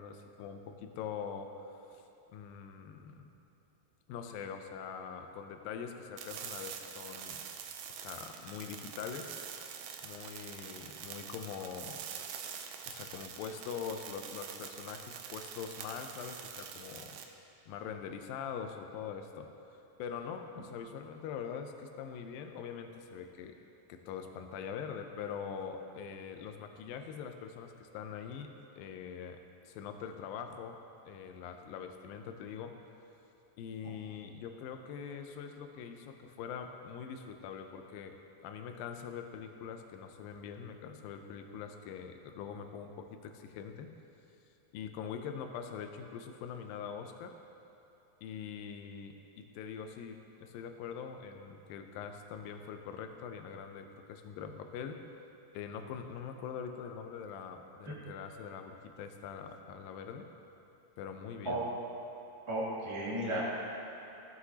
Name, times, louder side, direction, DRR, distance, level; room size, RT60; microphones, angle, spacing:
voice 1, 0.0-2.0 2.3-3.2 4.1-7.4 7.9-9.3 10.0-12.1 12.9-17.2 17.7-19.5 20.0-23.5 23.9-32.8 33.6-38.2 38.4-43.9 44.7-47.4 48.2-55.0 55.5-60.3 61.0-61.6, left 7 dB, 85° left, 6 dB, 2.4 m, -43 dB
sound 1, 6.2-17.2, right 8 dB, 80° right, 1.8 m, -45 dB
voice 2, 62.5-63.4, right 1 dB, 20° right, -7 dB, 0.8 m, -34 dB
16.0 x 7.9 x 2.8 m, 2.9 s
omnidirectional pair, 4.0 m